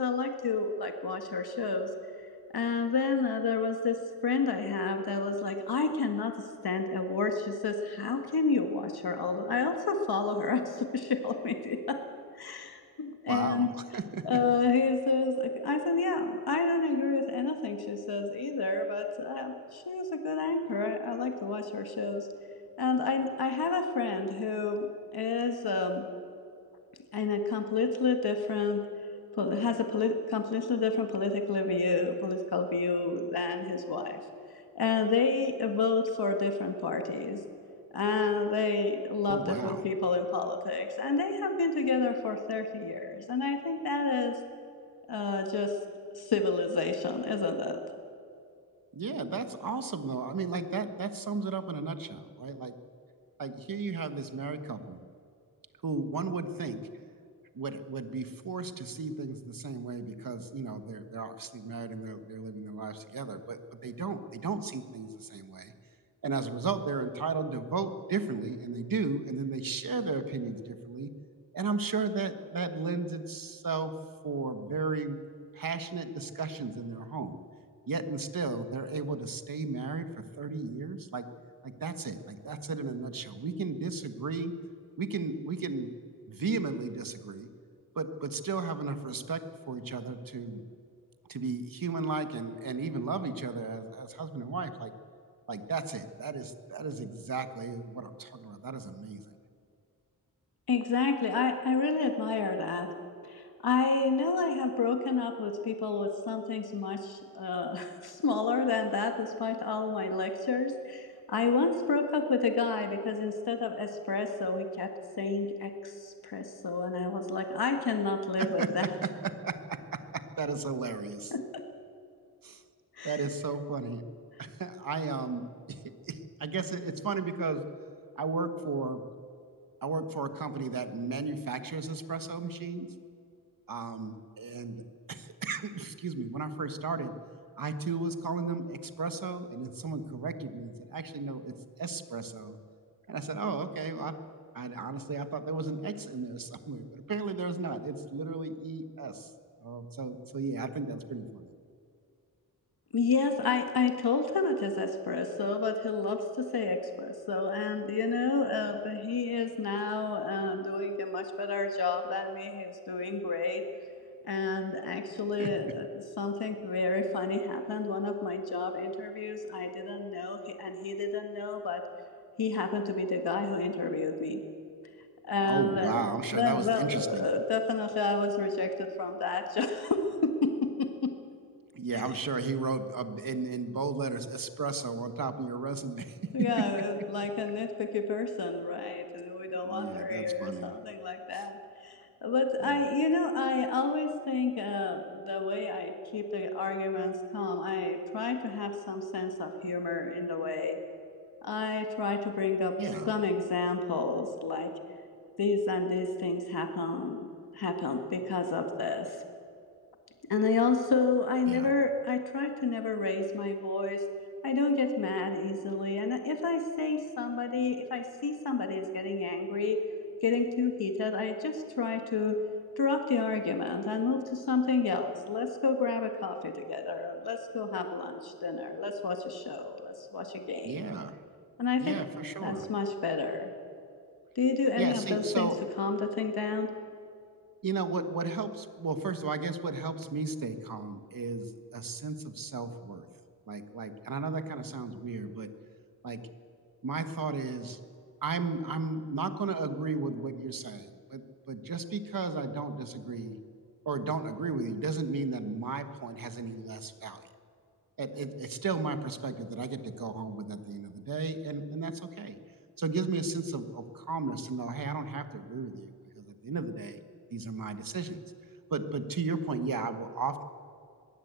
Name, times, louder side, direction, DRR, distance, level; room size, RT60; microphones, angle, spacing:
voice 1, 0.0-1.9 2.5-4.0 4.2-6.3 6.6-12.0 12.4-13.7 14.2-22.3 22.8-26.1 27.1-28.9 29.3-34.2 34.8-37.4 37.9-44.4 45.1-45.8 46.1-47.8 100.7-102.9 103.2-114.9 115.2-118.9 121.3-121.6 123.0-123.2 152.9-163.6 164.2-171.8 172.4-174.4 175.2-176.0 176.3-181.1 186.3-200.8 201.4-202.8 203.1-204.7 205.4-207.3 207.5-209.2 210.3-214.1 214.4-219.8 220.2-222.4 222.8-230.8 231.6-232.0 232.4-233.5 234.4-235.5 235.8-236.7, left 4 dB, 70° left, 6 dB, 1.7 m, -30 dB
voice 2, 13.3-14.4 39.3-39.8 48.9-52.7 53.4-55.0 55.8-56.9 57.5-65.7 66.2-71.1 71.5-73.9 74.2-75.2 75.5-77.4 77.9-81.3 81.6-84.6 85.0-85.9 86.3-87.5 87.9-90.6 91.3-94.9 95.5-99.2 118.4-121.3 122.4-122.6 123.0-124.0 124.4-127.7 128.2-129.0 129.8-132.9 133.7-134.8 135.1-137.1 137.6-142.6 143.1-144.2 144.5-149.3 149.6-151.5 165.4-165.5 175.4-177.3 181.7-186.8 189.6-190.7 191.3-191.5 192.6-192.8 202.8-203.1 211.5-211.7 230.6-231.2 231.8-232.7 234.8-235.6 237.6-243.1 243.5-245.5 246.0-246.2 246.8-247.8 248.2-253.4 253.8-257.2 258.0-262.4 262.8-267.0 267.3-268.2 268.7-270.4, right 4 dB, 60° right, 11 dB, 1.4 m, -34 dB
21.5 x 16.5 x 8.1 m, 2.3 s
wide cardioid pair, 90°, 38 cm